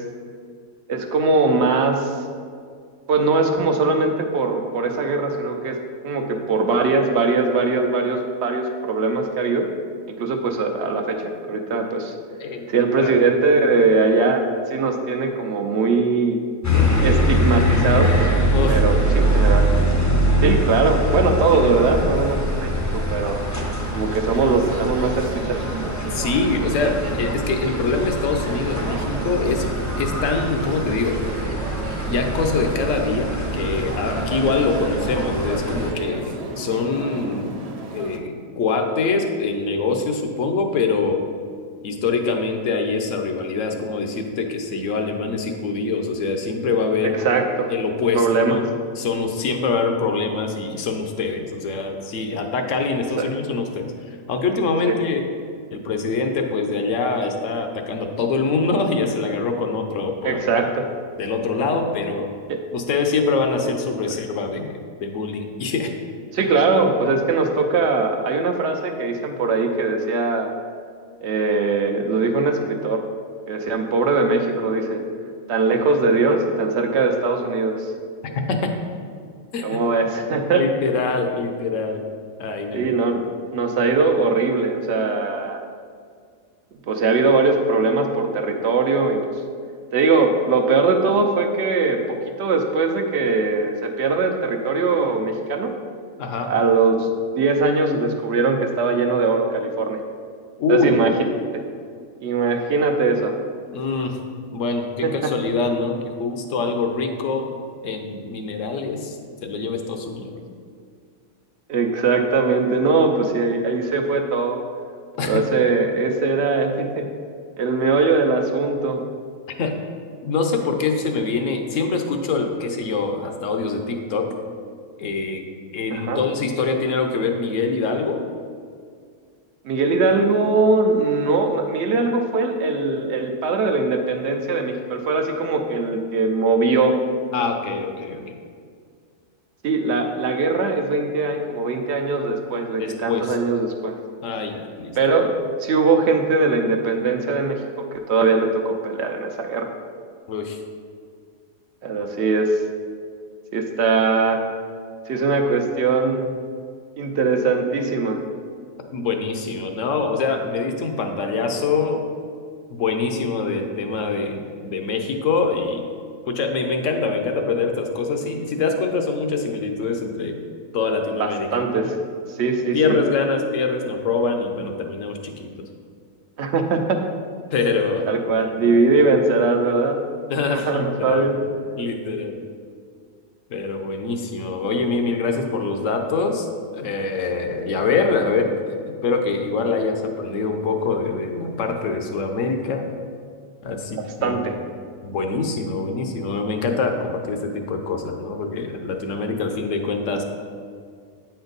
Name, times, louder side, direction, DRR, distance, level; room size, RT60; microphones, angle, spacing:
voice 1, 0.9-2.1 3.1-9.7 10.1-12.1 12.7-14.4 14.7-16.4 17.0-18.1 18.7-19.6 20.4-22.4 22.6-23.4 23.9-25.6 34.8-34.9 47.0-47.7 48.1-48.6 53.2-53.3 54.8-55.0 60.2-60.8 62.5-62.6 64.0-64.2 66.3-70.5 71.2-73.0 73.5-75.0 75.5-77.7 79.6-80.6 82.7-83.2 83.5-85.6 86.9-89.2 89.9-95.7 96.5-97.1 97.3-100.0 100.7-101.1 101.5-101.6 102.2-103.4 105.0-105.3 111.7-114.6 115.2-117.1 117.6-119.0 125.9-126.2 129.6-137.0 139.6-143.9 145.0-145.3 145.6-149.7 151.8-152.6 153.5-154.4 155.1-156.4 157.0-158.2 171.2-172.0 172.4-173.0 176.4-177.0 178.1-180.0 180.5-181.4 194.0-194.5, right 3 dB, 60° right, 4 dB, 0.9 m, -21 dB
voice 2, 12.4-13.1 18.5-18.8 21.6-21.7 26.1-29.6 30.0-31.2 32.1-37.6 37.9-41.2 41.8-47.2 47.7-48.7 49.0-53.9 54.3-55.2 55.7-60.6 61.2-62.3 62.7-65.9 66.4-66.5 78.5-78.7 79.5-79.8 80.5-82.0 82.4-82.9 96.2-96.5 100.6-101.0 103.7-104.2 104.5-107.5 107.8-109.2 109.4-110.4 115.2-115.4 119.6-119.7 120.2-124.3 125.0-125.4 125.7-128.2 137.3-138.4 142.8-143.4 144.2-145.0 150.3-150.6 158.9-162.0 162.7-165.8 166.3-170.3 170.7-171.8 172.7-175.5 177.5-178.1 178.5-178.8 180.3-181.3 181.8-182.4 183.5-186.5 186.7-188.5 189.0-192.8 193.6-194.4 195.0-200.2, left 4 dB, 70° left, 5 dB, 1.1 m, -24 dB
sound 1, 16.6-35.9, equal, 20° left, 0.5 m, -23 dB
sound 2, 21.7-38.2, right 3 dB, 85° right, 0.3 m, -33 dB
8.6 x 4.4 x 4.0 m, 2.1 s
omnidirectional pair, 1.4 m